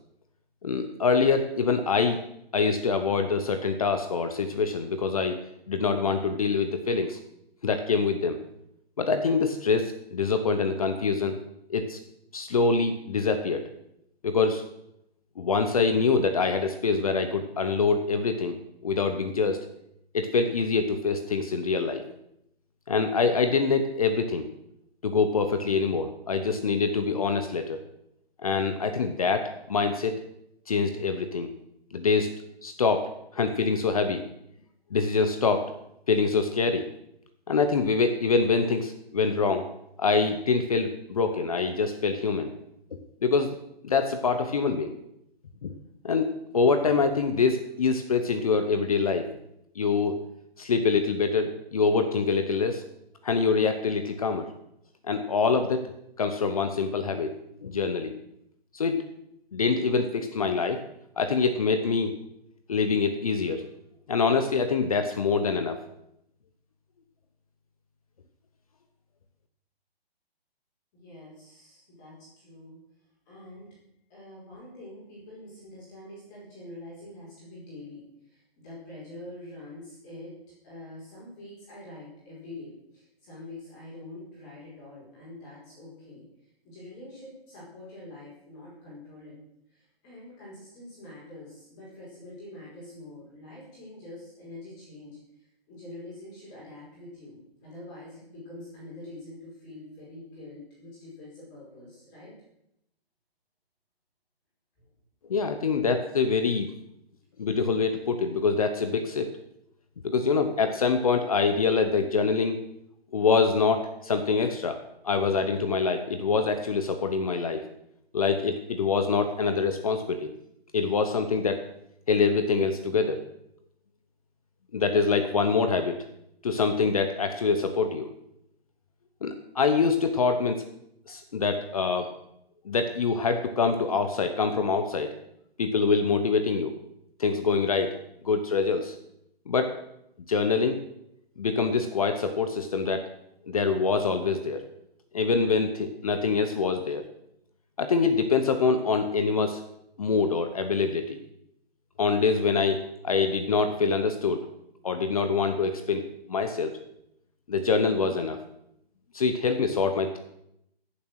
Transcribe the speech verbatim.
Mm, Earlier, even I I used to avoid the certain task or situation because I did not want to deal with the feelings that came with them. But I think the stress, disappointment, and confusion it's slowly disappeared because once I knew that I had a space where I could unload everything without being judged, it felt easier to face things in real life. And I, I didn't need everything to go perfectly anymore. I just needed to be honest later. And I think that mindset changed everything. The days stopped and feeling so heavy. Decisions stopped feeling so scary. And I think we were- even when things went wrong, I didn't feel broken. I just felt human. Because that's a part of human being. And over time, I think this ease spreads into your everyday life. You sleep a little better, you overthink a little less, and you react a little calmer. And all of that comes from one simple habit journaling. So it didn't even fix my life. I think it made me living it easier. And honestly, I think that's more than enough. Yes, that's true. And uh, one thing people misunderstand is that generalizing has to be daily. The pressure runs it. Uh, some weeks I write every day, some weeks I don't write at all, and that's okay. Journaling should support your life, not control it. And consistency matters, but flexibility matters more. Life changes, energy change. Journalizing should adapt with you. Otherwise, it becomes another reason to feel very guilt, which defeats the purpose, right? Yeah, I think that's a very beautiful way to put it because that's a big shift. Because you know, at some point I realized that journaling was not something extra I was adding to my life. It was actually supporting my life. Like it, it was not another responsibility. It was something that held everything else together. That is like one more habit to something that actually support you. I used to thought means that uh, that you had to come to outside, come from outside. People will motivating you, things going right, good results. But journaling become this quiet support system that there was always there, even when th- nothing else was there. I think it depends upon on anyone's mood or availability. On days when I, I did not feel understood or did not want to explain myself, the journal was enough. So it helped me sort my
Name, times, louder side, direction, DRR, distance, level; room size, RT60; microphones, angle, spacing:
voice 1, 0.6-2.2 2.5-5.4 5.7-7.2 7.6-8.4 9.0-11.4 11.7-12.0 12.3-13.6 14.2-14.6 15.4-18.6 18.8-19.6 20.1-22.0 22.9-24.4 25.0-27.8 28.4-30.2 30.7-31.5 31.9-32.3 32.6-34.2 34.9-35.6 36.1-36.9 37.5-39.6 40.0-42.5 43.2-43.6 43.8-44.9 45.6-45.7 46.0-49.3 49.7-50.3 50.6-52.8 53.2-54.5 55.0-55.8 56.2-57.3 57.6-58.1 58.7-59.0 59.5-60.8 61.2-62.1 62.7-63.7 64.1-65.8 105.3-106.7 107.4-109.4 110.0-112.6 113.1-114.8 115.0-117.6 118.1-120.3 120.7-121.6 122.1-123.2 124.7-126.0 126.4-128.1 129.2-130.6 131.1-132.1 132.6-135.1 135.6-136.7 137.2-138.0 138.2-139.0 139.5-139.7 140.3-140.8 141.4-143.1 143.5-144.7 145.1-147.0 147.8-149.6 150.0-151.2 152.0-154.5 154.8-156.8 157.5-158.4 159.1-160.2, left 5 dB, 35° left, 7 dB, 0.9 m, -25 dB
voice 2, 70.9-72.8 73.3-73.8 74.1-80.3 80.6-89.4 89.7-102.3 104.8-104.9, left 1 dB, 20° left, -7 dB, 4.7 m, -45 dB
15.0 x 7.3 x 6.4 m, 0.80 s
hypercardioid pair, 175°, 31 cm